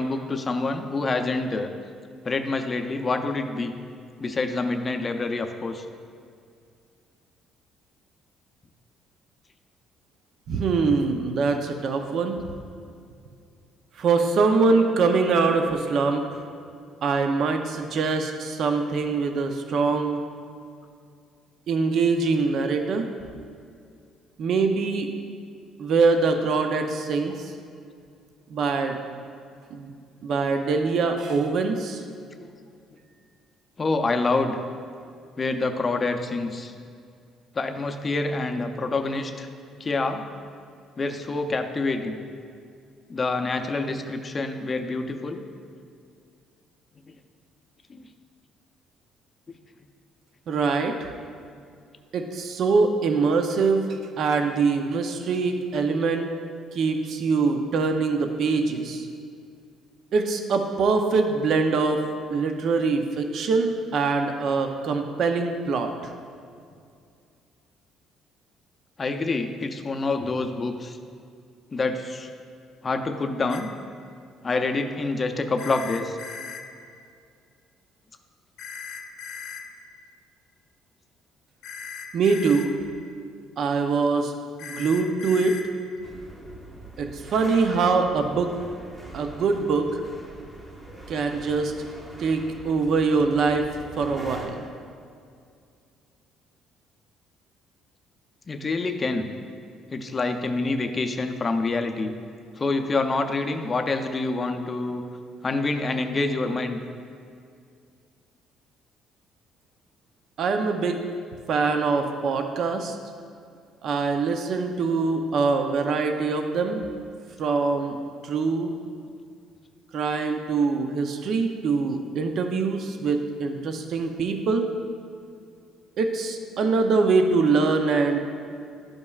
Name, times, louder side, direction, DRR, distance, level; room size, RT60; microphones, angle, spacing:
voice 1, 0.0-1.7 2.2-3.7 4.2-5.8 33.8-34.6 35.4-36.7 37.5-39.5 39.8-40.2 41.0-42.2 43.1-45.4 47.1-47.2 47.9-48.1 49.5-49.6 69.0-71.0 71.7-72.3 72.8-73.7 74.4-76.2 98.5-99.3 99.9-102.1 102.6-105.0 105.4-106.8, left 3 dB, 25° left, 5 dB, 0.5 m, -27 dB
voice 2, 10.5-12.4 14.0-16.3 17.0-20.2 21.7-23.1 24.4-25.1 25.8-27.5 28.5-29.0 29.7-29.9 30.2-32.0 50.5-51.1 52.1-53.9 54.2-56.3 56.7-59.1 60.1-62.0 62.3-66.1 82.1-82.7 83.6-84.3 84.6-85.6 87.0-88.5 89.1-90.0 91.1-91.7 92.2-93.7 94.0-94.7 110.4-111.0 111.5-113.0 113.8-116.8 117.4-118.0 118.2-118.8 119.9-124.7 126.0-128.2, right 4 dB, 55° right, 5 dB, 0.6 m, -23 dB
sound 1, 73.5-73.6 75.6-76.6 78.6-79.6 81.6-82.7 84.6-85.6, left 6 dB, 65° left, 0.7 m, -38 dB
sound 2, 86.0-94.4, right 1 dB, 15° right, 1.2 m, -43 dB
12.0 x 5.3 x 2.4 m, 2.3 s
cardioid pair, 130°, 0 cm